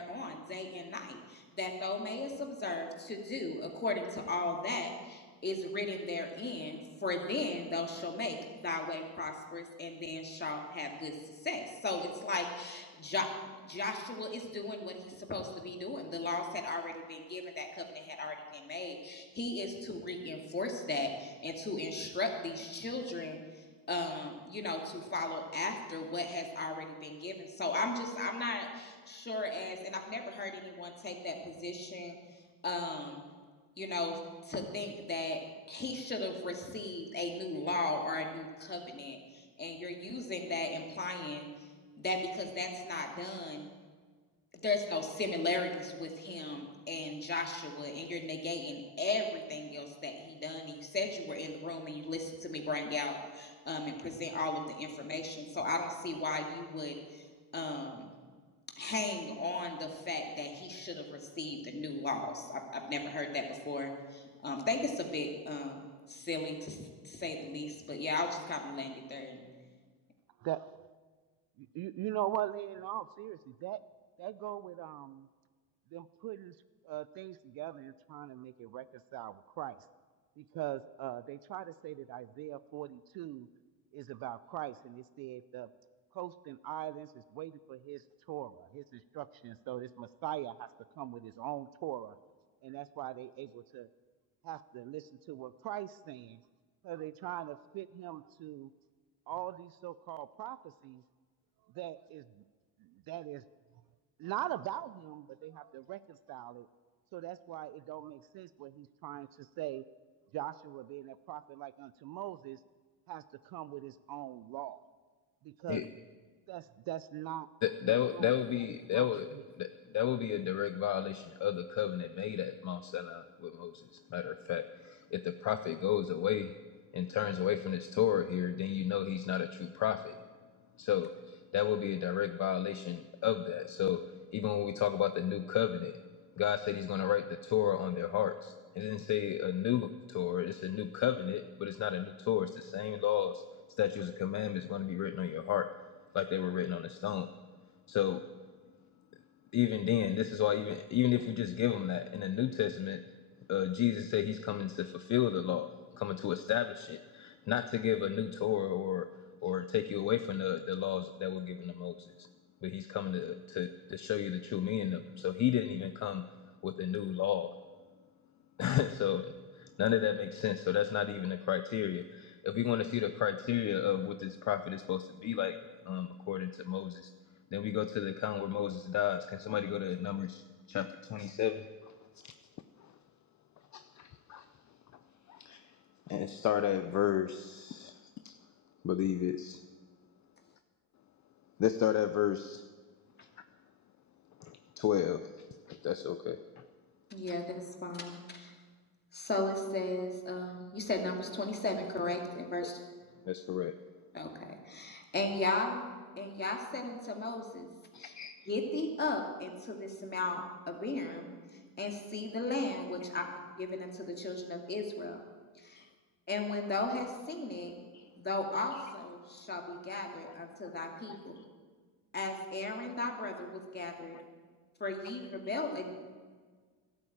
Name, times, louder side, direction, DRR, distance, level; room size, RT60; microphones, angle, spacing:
voice 1, 0.0-8.4 8.6-11.1 11.4-13.3 13.6-32.2 32.6-33.2 33.8-34.2 34.4-35.4 35.7-41.5 42.0-43.6 44.6-57.3 57.5-58.1 58.8-65.8 66.1-69.4 197.1-198.6 199.1-202.8 204.1-205.9 206.2-207.7 208.0-208.1 208.5-211.3 211.8-213.2 213.6-215.2 215.6-215.8 216.3-217.7 218.2-221.3 222.1-224.2 224.8-225.9, left 2 dB, 20° left, 3 dB, 2.4 m, -36 dB
voice 2, 70.4-70.9 71.6-73.8 74.2-75.3 75.9-76.6 76.8-79.8 80.4-83.5 83.9-85.7 86.1-90.7 91.0-92.2 92.6-93.9 94.4-96.4 96.8-98.7 99.3-101.0 101.7-102.2 102.8-103.4 104.2-106.7 107.1-109.8 110.3-112.6 113.1-114.8 115.4-115.8 116.5-117.5 117.9-118.3 118.9-119.1 119.3-119.4, right 14 dB, 55° right, 18 dB, 0.5 m, -41 dB
voice 3, 117.6-119.3 119.6-126.5 126.9-130.1 130.8-134.0 134.3-135.9 136.4-143.4 143.8-145.7 146.1-147.3 147.9-148.2 149.5-153.0 153.5-155.7 155.9-159.1 159.4-162.3 162.6-166.2 166.6-167.5 168.6-175.6 175.9-177.1 177.5-180.4 180.7-181.9 182.2-182.3 182.8-182.9 183.7-184.5 185.3-185.8 186.1-188.4 188.8-189.6 191.6-192.7 194.4-196.4 202.6-202.8 203.3-203.8 207.9-208.3 217.9-218.1 218.7-218.8 220.6-220.7 221.1-221.2, left 11 dB, 40° left, 12 dB, 0.6 m, -32 dB
12.5 x 8.9 x 8.7 m, 1.5 s
cardioid pair, 95°, 43 cm